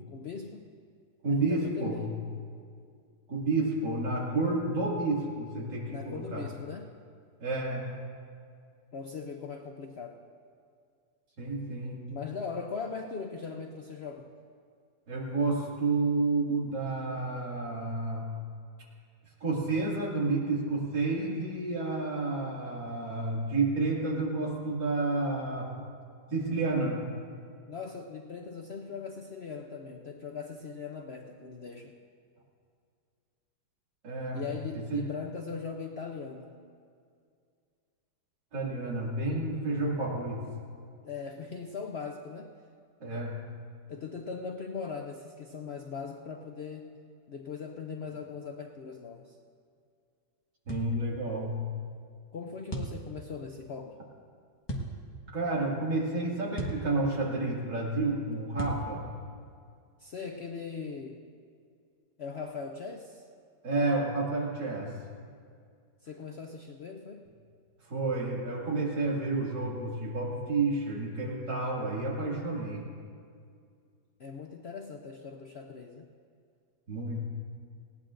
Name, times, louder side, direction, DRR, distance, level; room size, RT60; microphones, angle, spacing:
voice 1, 0.1-0.7 1.3-2.1 5.9-6.9 8.9-10.2 12.1-14.3 27.7-32.0 34.3-36.6 41.0-42.5 43.9-47.0 47.3-49.4 52.3-54.0 60.0-61.2 62.2-63.2 66.0-67.2 74.2-76.1, left 5 dB, 60° left, 3 dB, 0.6 m, -40 dB
voice 2, 1.2-2.1 3.3-6.5 7.4-8.0 11.4-12.1 15.1-18.3 19.4-25.7 26.3-27.1 34.0-34.5 34.7-35.1 38.5-40.4 43.0-43.4 50.7-51.6 55.3-59.1 63.6-65.0 67.8-72.9 76.9-77.2, right 3 dB, 85° right, -4 dB, 3.0 m, -30 dB
sound 1, 50.7-50.9 52.7-53.0 54.7-54.9 56.6-56.9 58.6-58.9, right 1 dB, 15° left, 1.1 m, -34 dB
19.5 x 17.5 x 2.6 m, 2.2 s
omnidirectional pair, 1.8 m